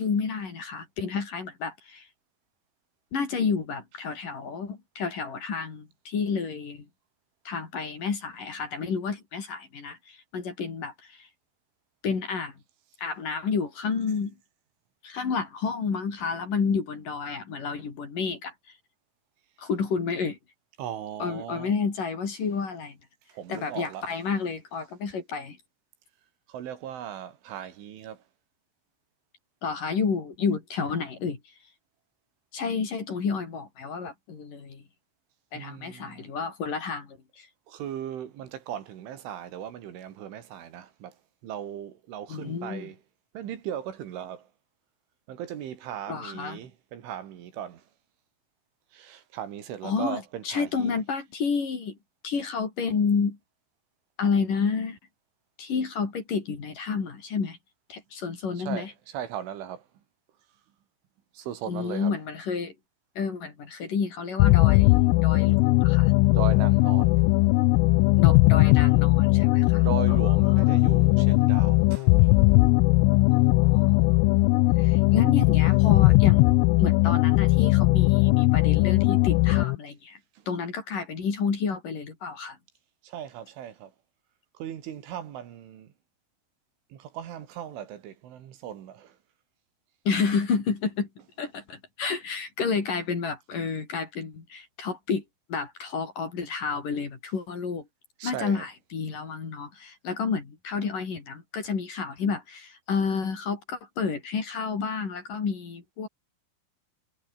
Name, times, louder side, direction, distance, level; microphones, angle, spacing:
voice 1, 0.0-2.1 3.1-6.9 7.5-11.3 12.0-12.6 13.0-14.4 15.0-18.5 19.6-20.4 21.2-23.0 23.5-25.6 29.6-31.4 32.5-34.8 35.5-37.5 42.3-42.9 46.1-46.6 49.8-52.0 52.2-53.4 54.2-55.0 55.6-57.6 57.9-58.9 61.7-62.7 63.2-66.1 68.2-69.9 70.5-70.7 73.3-74.2 74.8-76.5 76.8-80.2 80.5-82.6 90.1-91.1 91.4-95.2 95.5-97.9 98.2-106.1, left 5 dB, 45° left, 5.4 m, -30 dB
voice 2, 20.8-21.7 23.3-24.1 26.5-28.2 35.5-36.3 37.7-43.0 43.3-44.5 45.3-47.9 48.9-51.0 58.5-59.9 61.3-62.1 66.3-67.3 69.8-72.3 80.3-80.5 83.0-83.9 84.5-85.9 86.9-89.2 98.2-98.7, right 10 dB, 70° right, 4.8 m, -38 dB
sound 1, 64.4-79.8, left 24 dB, 85° left, 3.1 m, -19 dB
omnidirectional pair, 5.8 m